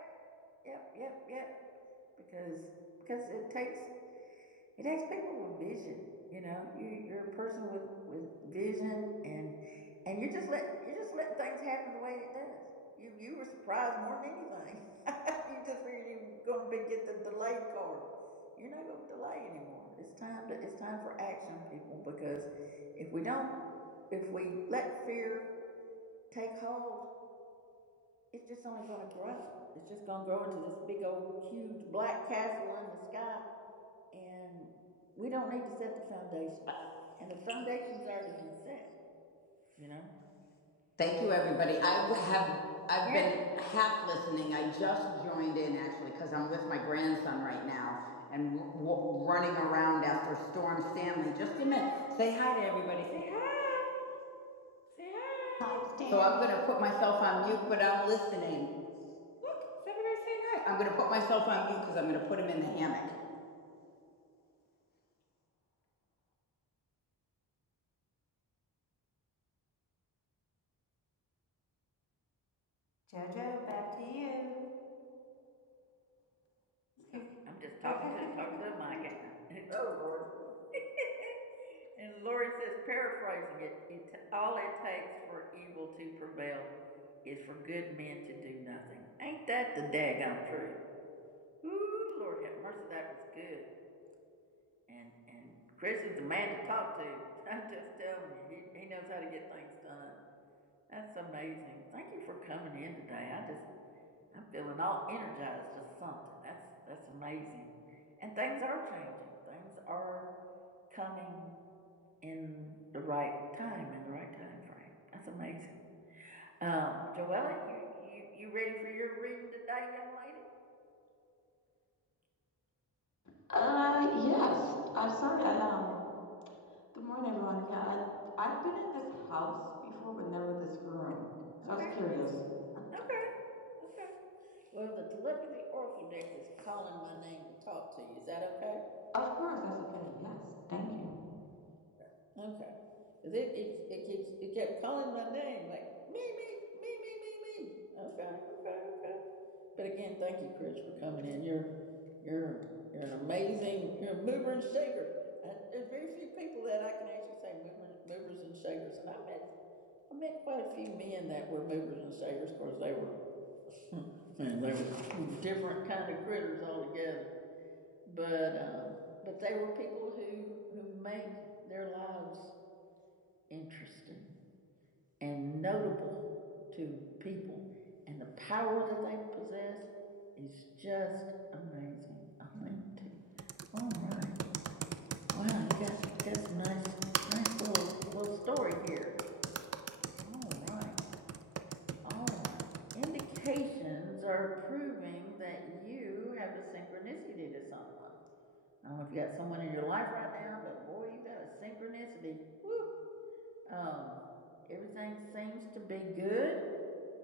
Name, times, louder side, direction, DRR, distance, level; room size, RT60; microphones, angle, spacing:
voice 1, 0.6-1.5 2.3-2.6 3.1-3.7 4.3-4.4 4.8-6.0 6.3-12.6 13.0-14.8 15.0-18.0 18.6-23.5 24.1-25.4 26.3-27.0 28.3-29.5 29.9-33.4 34.1-34.7 35.2-36.5 37.2-38.8 39.8-40.1 43.0-43.3 77.1-77.2 77.5-80.3 80.7-84.0 84.3-86.6 87.2-90.7 91.6-93.0 93.3-93.6 94.9-97.2 97.4-100.1 100.9-103.6 104.3-106.6 106.9-107.7 108.2-110.3 110.9-111.6 112.2-115.7 116.1-120.4 131.6-131.9 132.9-133.3 133.9-134.1 134.7-138.8 142.0-142.1 142.4-142.7 143.2-145.8 146.1-149.2 149.8-151.7 152.2-152.6 152.9-155.1 155.4-159.4 160.1-163.1 163.7-164.1 164.4-167.3 168.1-168.9 169.2-172.5 173.5-174.2 175.2-176.2 176.7-177.6 178.1-179.8 180.4-181.1 181.5-182.8 183.4-184.3 185.3-186.9 187.3-189.1 190.2-190.9 192.0-192.6 192.9-198.1 198.8-202.4 202.6-202.9 203.7-204.2 204.7-206.6, right 1 dB, 20° right, 1 dB, 1.1 m, -40 dB
voice 2, 41.0-42.6 42.9-54.1 55.0-55.8 56.1-58.7 59.4-59.5 59.9-63.3, left 2 dB, 20° left, 1 dB, 0.8 m, -33 dB
voice 3, 55.6-56.7 62.8-62.9 73.1-74.6 77.0-77.2 77.8-79.0 80.4-80.5, left 3 dB, 75° left, 0 dB, 1.4 m, -41 dB
voice 4, 123.5-126.0 126.9-128.0 128.4-129.5 129.8-131.3 131.7-132.3 139.1-140.4 140.7-141.1, left 2 dB, 40° left, -1 dB, 1.9 m, -34 dB
Computer keyboard, 183.4-193.6, right 7 dB, 35° right, 0.5 m, -39 dB
12.0 x 9.8 x 2.7 m, 2.7 s
cardioid pair, 50°, 43 cm